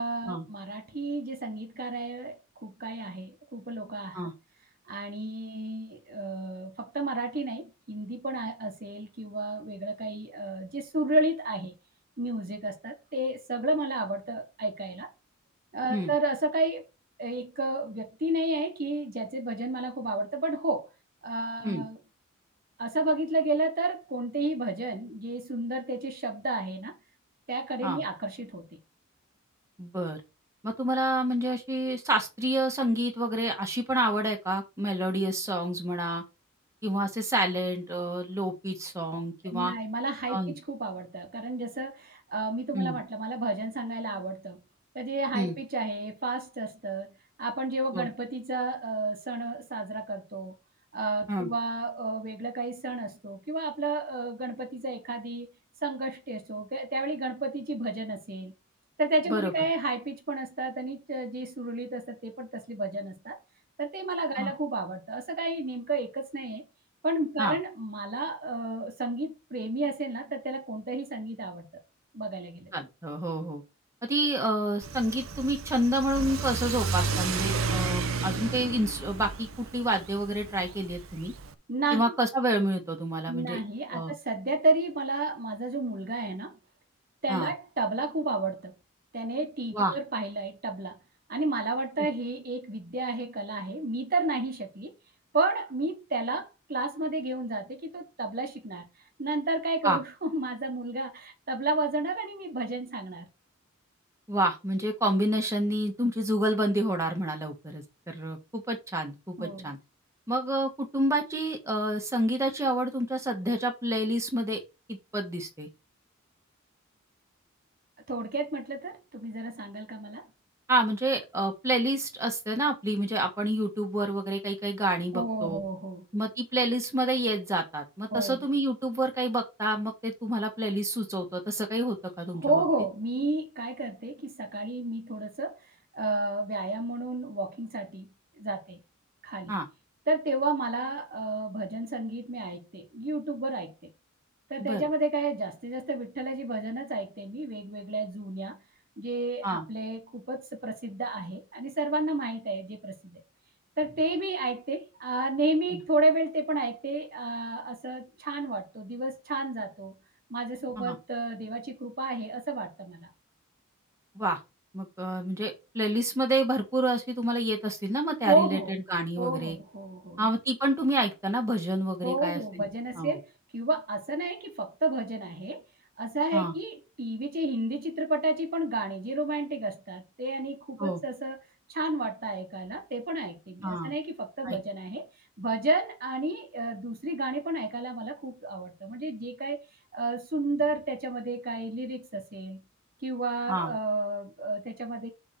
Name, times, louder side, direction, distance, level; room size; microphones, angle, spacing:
voice 1, 0.0-2.3 2.6-4.2 4.9-11.8 12.2-15.1 15.7-16.8 17.2-20.9 21.2-22.0 22.8-26.9 27.5-28.6 39.5-44.6 44.9-47.1 47.4-50.5 50.9-55.5 55.8-58.5 59.0-63.4 63.8-66.6 67.0-71.6 72.1-72.7 81.7-82.1 83.3-86.6 87.2-88.7 89.1-91.0 91.3-94.9 95.3-98.9 99.2-103.3 109.4-109.7 118.1-120.3 125.1-126.1 128.1-128.4 132.3-135.6 135.9-138.1 138.4-138.8 139.2-139.5 140.1-143.7 144.5-148.6 149.0-153.2 153.8-159.9 160.3-163.1 168.3-168.7 169.2-170.3 172.0-173.3 173.5-175.6 176.0-181.4 181.7-185.0 185.4-189.6 189.9-192.6 193.0-195.1, right 2 dB, 45° right, 1.2 m, -31 dB
voice 2, 29.8-30.2 30.6-36.2 36.8-39.7 40.3-40.5 42.7-43.0 45.3-45.5 47.9-48.1 51.3-51.5 59.3-59.5 64.4-64.5 67.4-67.6 72.7-73.6 74.0-81.3 81.9-83.6 83.9-84.1 87.3-87.5 89.7-89.9 99.8-100.0 104.3-109.8 110.3-114.6 114.9-115.7 120.7-125.6 126.1-132.6 139.5-139.7 144.6-144.8 149.4-149.7 155.7-155.8 160.8-161.0 164.1-164.4 164.7-169.6 170.2-172.6 172.9-173.2 176.3-176.5 180.8-181.0 183.6-183.9 184.4-184.6 193.5-193.7, right 1 dB, 15° right, 1.4 m, -29 dB
Car / Accelerating revving vroom, 74.8-81.5, right 4 dB, 90° right, 0.7 m, -32 dB
7.2 x 3.6 x 5.9 m
head